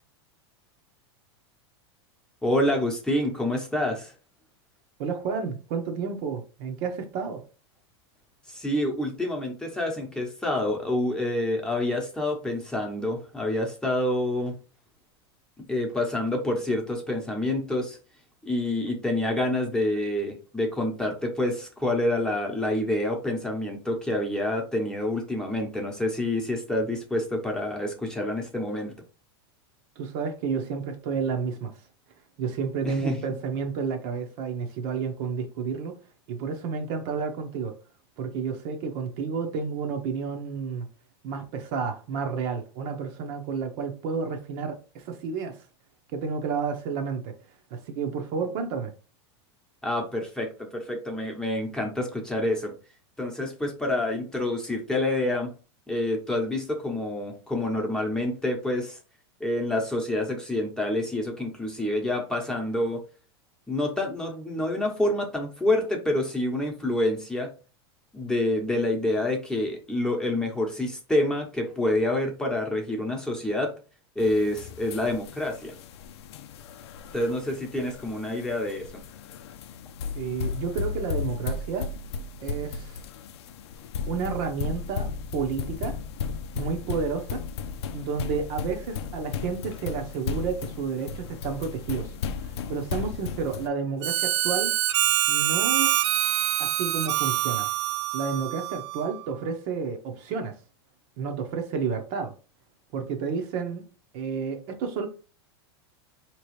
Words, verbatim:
Hola Agustín, ¿cómo estás? Hola Juan, ¿cuánto tiempo? ¿En qué has estado? Sí, últimamente sabes en qué he estado. U- eh, había estado pensando, había estado eh, pasando por ciertos pensamientos y, y tenía ganas de, de contarte pues cuál era la, la idea o pensamiento que había tenido últimamente. No sé si, si estás dispuesto para escucharla en este momento. Tú sabes que yo siempre estoy en las mismas. Yo siempre tengo un pensamiento en la cabeza y necesito a alguien con discutirlo y por eso me encanta hablar contigo, porque yo sé que contigo tengo una opinión más pesada, más real, una persona con la cual puedo refinar esas ideas que tengo clavadas en la mente. Así que por favor cuéntame. Ah, perfecto, perfecto, me, me encanta escuchar eso. Entonces, pues para introducirte a la idea, eh, tú has visto como, como normalmente, pues en las sociedades occidentales y eso que inclusive ya pasando, no, tan, no, no de una forma tan fuerte, pero sí una influencia de, de la idea de que lo, el mejor sistema que puede haber para regir una sociedad es, es la democracia. Entonces, no sé si tienes como una idea de eso. Eh, yo creo que la democracia es una herramienta política muy poderosa donde a veces a la gente se le asegura que sus derechos están protegidos. Pero seamos sinceros, la democracia actual no es así como funciona. La democracia actual te ofrece opciones, no te ofrece libertad. Porque te dicen, eh, estos son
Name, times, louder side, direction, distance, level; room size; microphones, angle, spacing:
voice 1, 2.4-4.1 8.5-14.5 15.7-18.0 18.4-28.9 32.8-33.4 49.8-52.7 53.2-55.5 55.9-59.0 59.4-63.0 63.7-67.5 68.1-73.7 74.1-75.7 77.1-78.9, left 1 dB, 5° left, 1.0 m, -27 dB
voice 2, 5.0-7.4 30.0-31.8 32.4-35.9 36.3-37.7 38.2-40.9 41.2-45.6 46.1-47.3 47.7-48.9 80.1-81.9 82.4-83.0 84.1-86.0 86.5-87.4 87.9-92.1 92.4-94.7 95.3-95.9 96.6-97.7 98.1-100.6 101.2-102.3 102.9-103.8 104.1-105.1, right 5 dB, 50° right, 0.9 m, -31 dB
sound 1, 74.2-93.7, left 5 dB, 75° left, 0.5 m, -35 dB
Harmonica, 94.0-99.2, right 12 dB, 85° right, 0.5 m, -25 dB
4.6 x 3.0 x 3.2 m
supercardioid pair, 130°, 14 cm